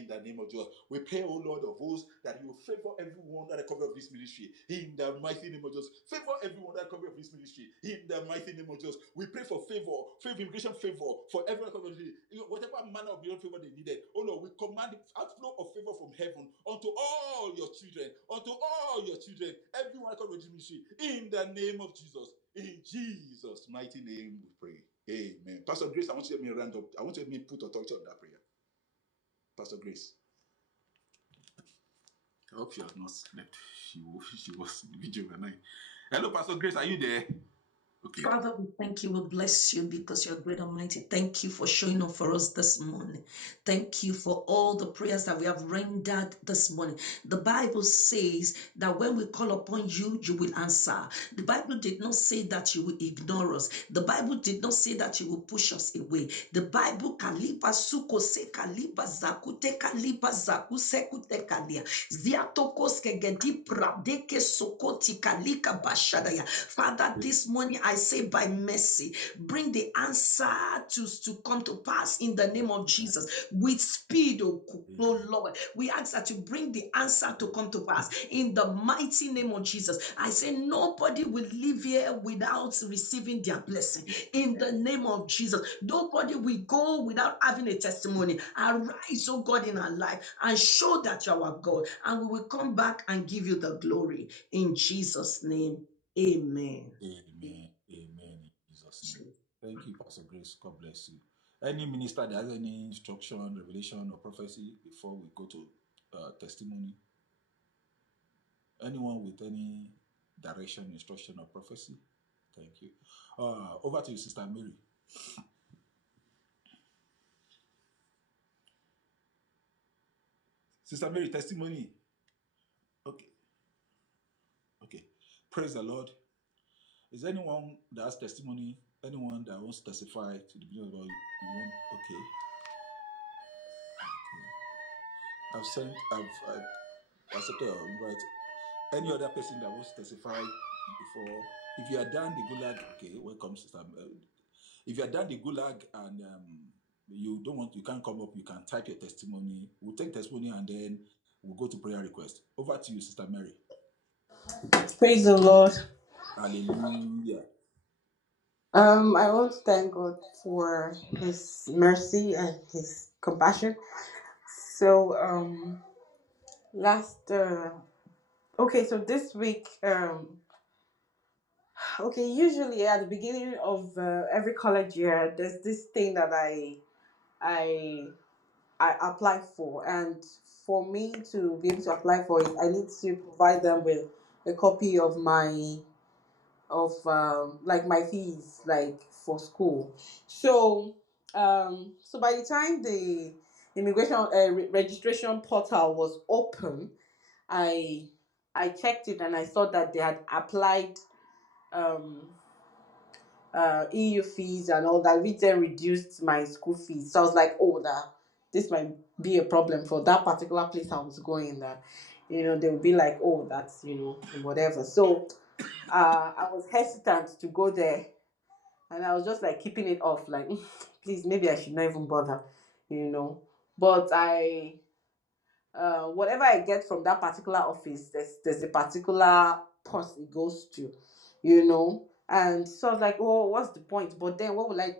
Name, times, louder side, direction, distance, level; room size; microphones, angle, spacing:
voice 1, 0.0-22.3 22.5-24.8 25.1-28.4 29.6-30.1 32.5-37.4 38.0-38.3 67.2-67.3 73.0-73.3 74.9-75.0 77.4-77.5 97.0-99.2 99.6-101.2 101.6-105.7 106.1-106.9 108.8-109.9 110.4-112.0 112.6-114.7 115.1-115.4 116.7-116.8 120.9-121.9 123.1-123.2 124.9-125.0 125.5-126.1 127.1-128.8 129.0-132.3 133.9-134.5 135.5-136.7 137.3-138.3 138.6-140.5 141.1-141.5 141.8-144.2 144.6-146.7 147.1-151.0 151.4-153.5 156.4-157.5 181.3-181.4 182.4-182.5 187.8-187.9 214.2-214.5 215.6-215.9, right 4 dB, 85° right, 0.5 m, -39 dB
voice 2, 38.2-95.8 96.2-96.9 97.4-97.5 98.2-98.3 99.0-99.3, left 4 dB, 90° left, 0.6 m, -30 dB
Dog / Alarm, 131.1-137.0 137.3-140.0 140.3-143.0, right 3 dB, 45° right, 0.9 m, -43 dB
voice 3, 154.5-155.8 156.1-156.4 158.7-162.9 163.2-165.8 166.7-167.8 168.6-169.6 169.8-170.3 171.8-176.7 177.4-178.1 178.8-180.2 180.7-184.0 184.5-185.8 186.7-188.9 189.3-190.9 191.3-193.3 193.8-196.9 197.5-198.0 198.5-200.9 201.7-202.3 203.5-208.0 208.5-208.9 209.2-215.2 215.9-218.0 218.9-222.4 222.9-223.3 223.8-224.7 225.7-229.6 229.9-230.9 231.4-232.0 232.3-234.9, left 2 dB, 20° left, 0.5 m, -26 dB
4.2 x 2.4 x 3.8 m
head